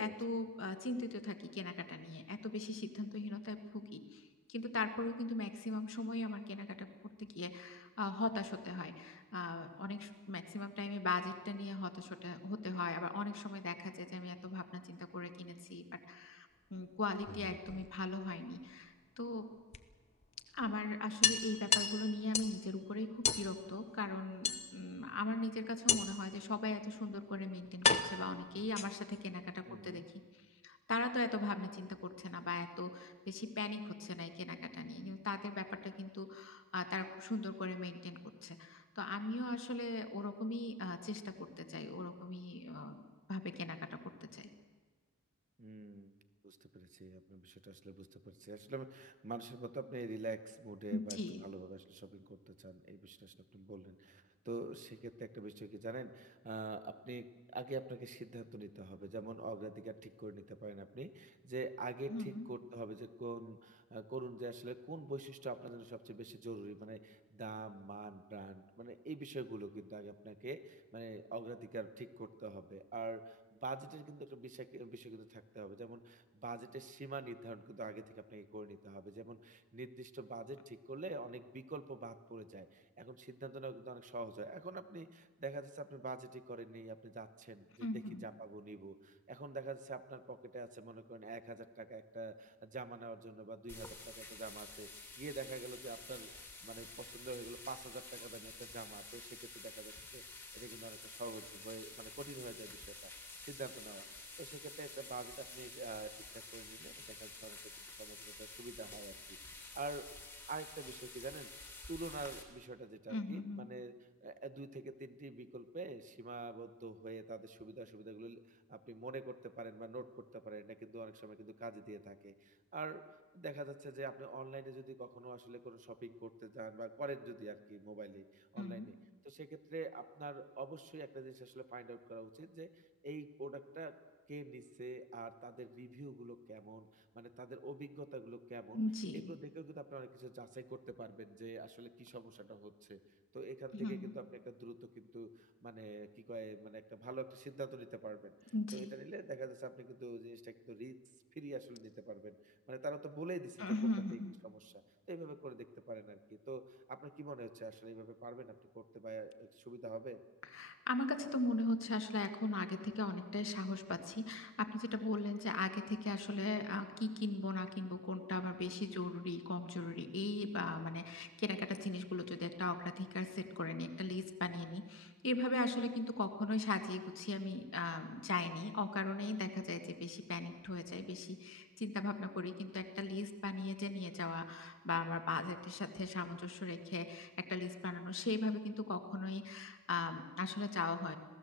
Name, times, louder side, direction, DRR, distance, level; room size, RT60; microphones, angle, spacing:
voice 1, 0.0-4.2 4.5-6.9 7.2-19.4 20.5-30.0 30.6-43.0 43.3-44.0 44.3-44.5 50.9-51.4 62.1-62.5 87.8-88.2 113.1-113.7 128.6-128.9 138.7-139.3 143.7-144.1 148.5-148.9 153.6-154.3 160.5-191.2, left 2 dB, 65° left, 8 dB, 1.8 m, -39 dB
sound 1, 17.1-18.2 19.7-19.8 20.2-20.3 20.6-20.7 21.2-22.6 23.2-23.5 24.4-25.0 25.9-26.3 27.1-27.2 27.8-29.2, left 7 dB, 30° left, 1.0 m, -33 dB
voice 2, 29.7-30.1 45.6-46.1 46.4-96.3 96.6-100.2 100.5-103.1 103.4-104.1 104.4-107.6 107.9-110.1 110.5-111.5 111.9-113.9 114.2-123.0 123.3-128.9 129.2-132.7 133.0-133.9 134.3-138.8 139.1-143.0 143.3-151.0 151.4-154.7 155.1-160.2, right 2 dB, 35° right, 12 dB, 1.0 m, -47 dB
sound 2, 93.7-112.4, left 3 dB, 10° left, 2.7 m, -51 dB
27.0 x 17.5 x 7.8 m, 1.3 s
head